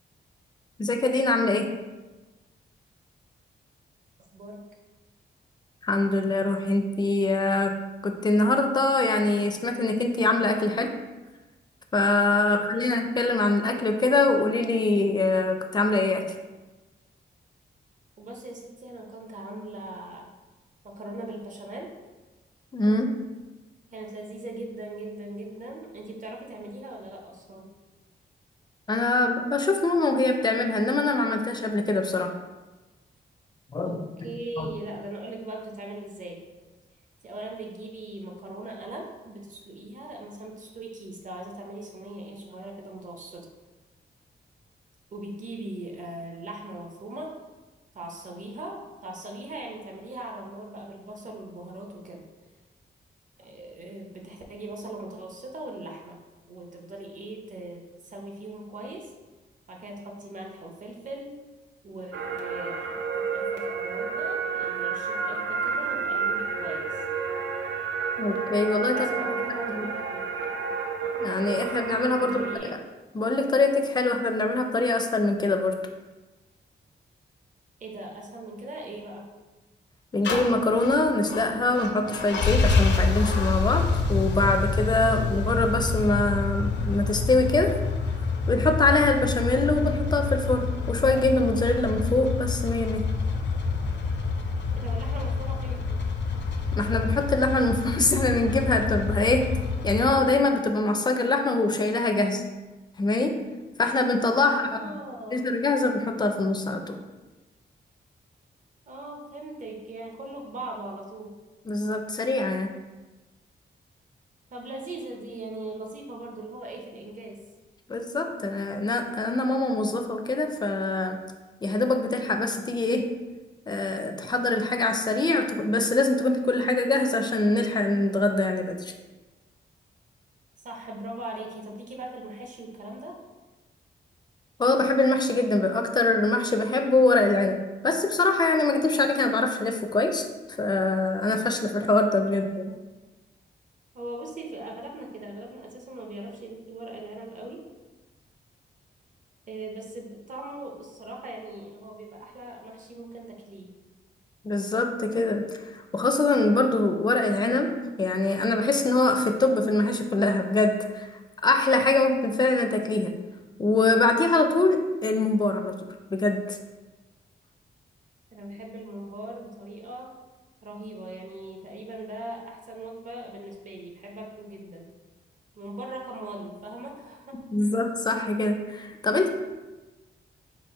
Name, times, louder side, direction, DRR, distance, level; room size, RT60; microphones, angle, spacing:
voice 1, 0.8-1.7 5.8-7.8 8.0-10.9 11.9-16.3 22.7-23.2 28.9-32.3 33.7-34.3 34.6-34.7 68.2-69.1 69.7-69.9 71.2-72.4 73.1-75.8 80.1-87.7 88.5-93.0 96.7-99.5 99.8-102.4 103.0-103.4 103.8-105.0 105.3-107.0 111.7-112.7 117.9-121.2 121.6-123.1 123.7-128.9 134.6-137.6 137.8-140.3 140.6-142.7 154.4-163.2 163.6-165.8 166.1-166.6 177.5-179.3, left 2 dB, 25° left, 5 dB, 0.4 m, -24 dB
voice 2, 4.3-4.6 12.4-13.0 18.2-20.3 20.8-21.9 23.9-27.8 33.8-36.4 37.2-43.5 45.1-47.3 47.9-52.2 53.4-56.2 56.4-59.1 59.7-61.4 61.8-67.0 68.9-70.2 72.2-72.8 77.8-79.3 94.8-95.8 104.4-105.4 108.9-111.3 114.5-117.4 130.6-133.2 142.3-142.7 143.9-147.6 149.5-153.7 168.3-170.1 170.6-174.9 175.6-177.7, right 1 dB, 45° right, 1 dB, 0.7 m, -40 dB
sound 1, 62.1-72.6, right 5 dB, 80° right, 0.5 m, -30 dB
sound 2, 80.2-100.1, left 4 dB, 85° left, 0.6 m, -27 dB
4.2 x 2.5 x 4.6 m, 1.2 s
wide cardioid pair, 135°, 18 cm